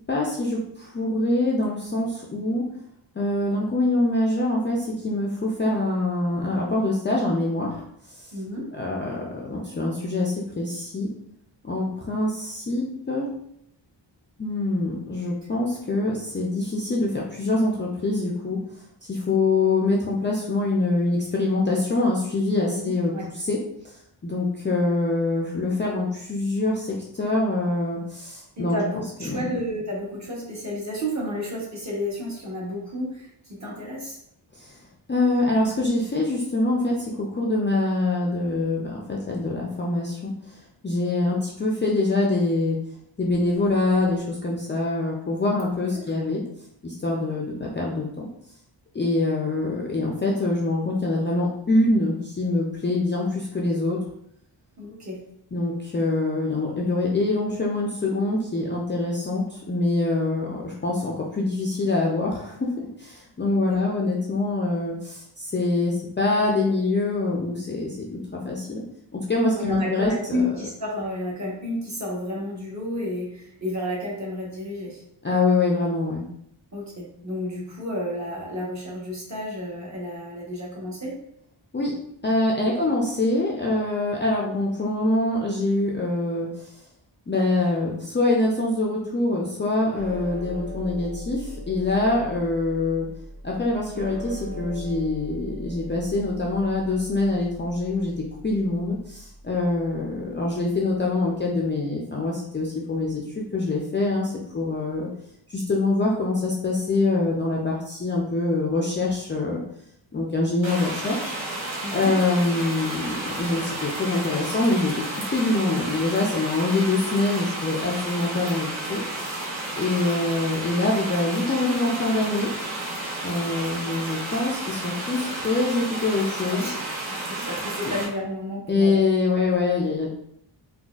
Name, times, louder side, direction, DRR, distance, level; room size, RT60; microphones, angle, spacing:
voice 1, 0.1-2.6 3.2-7.8 8.1-8.2 8.7-11.1 11.6-13.3 14.4-18.6 19.1-23.6 23.8-23.9 24.2-28.8 29.2-29.5 34.6-34.8 35.1-40.6 40.8-42.8 43.2-46.4 46.8-48.3 48.9-54.0 55.5-62.7 63.0-68.8 69.1-70.5 75.2-76.3 81.7-81.9 82.2-86.7 87.3-93.1 93.4-98.1 98.4-103.2 103.5-105.1 105.5-109.6 110.1-114.9 115.3-119.5 119.8-122.5 123.2-126.7 128.7-130.1, left 2 dB, 25° left, -3 dB, 0.4 m, -24 dB
voice 2, 8.3-8.7 22.7-23.2 28.6-34.2 45.9-46.0 54.8-55.2 63.6-63.8 69.5-75.0 76.7-81.2 111.8-112.1 126.5-126.8 127.1-129.0, left 1 dB, 35° right, -4 dB, 1.0 m, -31 dB
sound 1, 89.9-100.4, equal, 15° right, 0.7 m, -39 dB
sound 2, 110.6-128.0, right 2 dB, 80° right, 0.9 m, -32 dB
3.9 x 2.3 x 2.3 m, 0.71 s
wide cardioid pair, 135°, 46 cm